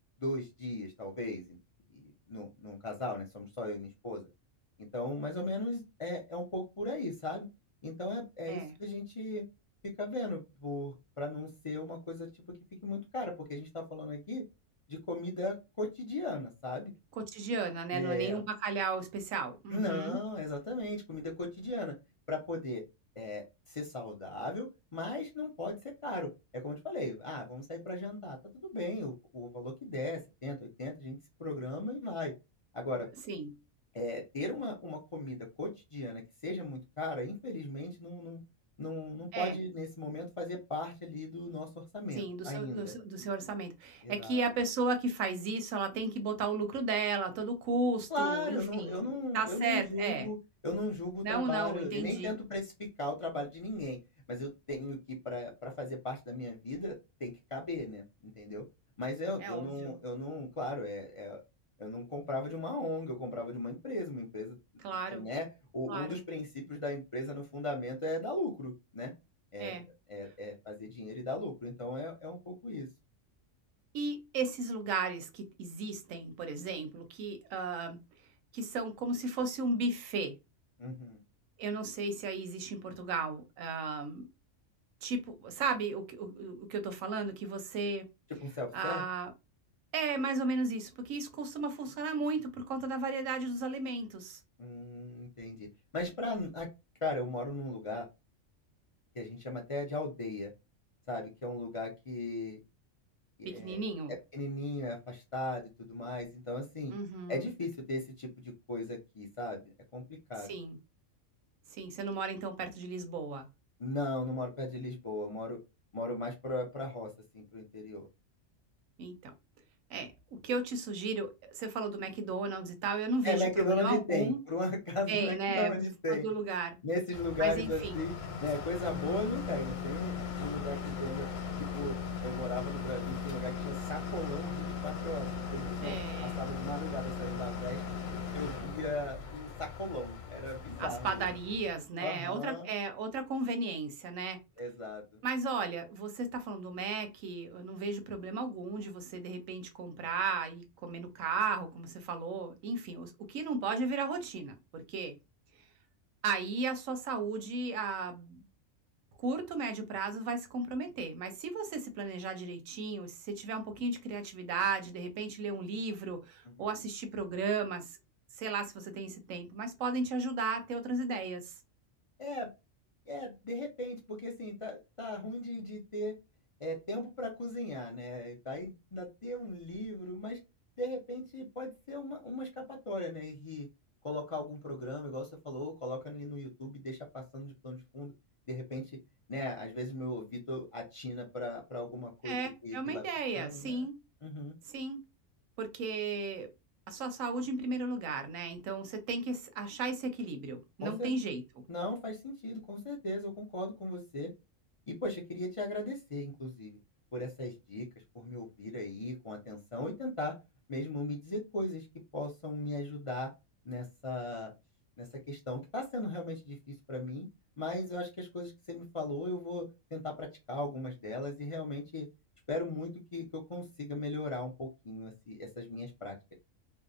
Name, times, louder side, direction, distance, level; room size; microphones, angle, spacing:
voice 1, 0.2-1.6 1.9-4.3 4.9-7.5 7.8-9.4 9.8-12.3 12.8-14.4 14.9-16.9 17.9-18.4 19.7-21.9 22.3-22.8 23.2-32.3 32.7-33.1 33.9-38.4 38.8-42.9 44.0-44.5 48.1-50.4 50.6-52.7 53.0-54.0 54.3-58.0 58.4-58.6 59.0-61.4 61.8-64.6 65.1-65.5 65.7-69.1 69.5-69.8 70.1-72.9 80.8-81.2 88.4-89.0 94.6-95.7 95.9-96.7 97.0-98.1 99.1-100.5 101.1-102.6 103.4-103.8 104.1-106.9 107.3-109.6 109.9-110.0 110.3-110.5 113.8-115.6 115.9-118.1 123.2-126.2 126.8-128.1 128.4-130.1 130.4-131.3 131.6-132.0 132.2-137.8 138.3-141.3 142.0-142.7 144.6-145.0 166.6-166.8 172.2-172.5 173.1-176.1 176.6-180.4 180.8-183.7 184.0-188.1 188.5-188.8 189.3-193.0 193.3-193.8 194.2-194.5 200.8-201.1 201.7-204.3 204.9-206.8 207.1-207.9 208.1-210.3 210.7-211.9 212.1-213.3 213.7-214.5 215.0-217.3 217.6-222.1 222.5-226.3, left 2 dB, 50° left, 0.4 m, -37 dB
voice 2, 17.2-20.2 33.3-33.6 39.3-39.6 42.2-50.3 51.2-52.3 59.4-59.9 64.8-65.3 65.9-66.2 69.6-69.9 73.9-78.0 78.5-80.3 81.6-84.3 85.0-88.1 88.7-89.3 89.9-94.4 103.4-104.1 106.9-107.5 110.5-110.8 111.7-113.5 119.0-119.2 119.9-124.4 125.1-125.8 126.1-126.8 127.4-128.1 135.8-136.4 140.8-144.4 145.2-155.1 156.2-158.4 159.2-168.0 168.4-171.5 192.2-194.0 194.7-195.0 195.6-196.5 196.9-201.4, right 3 dB, 90° right, 1.0 m, -35 dB
sound 1, 127.1-141.8, left 6 dB, 80° left, 1.1 m, -38 dB
2.7 x 2.0 x 2.4 m
omnidirectional pair, 1.3 m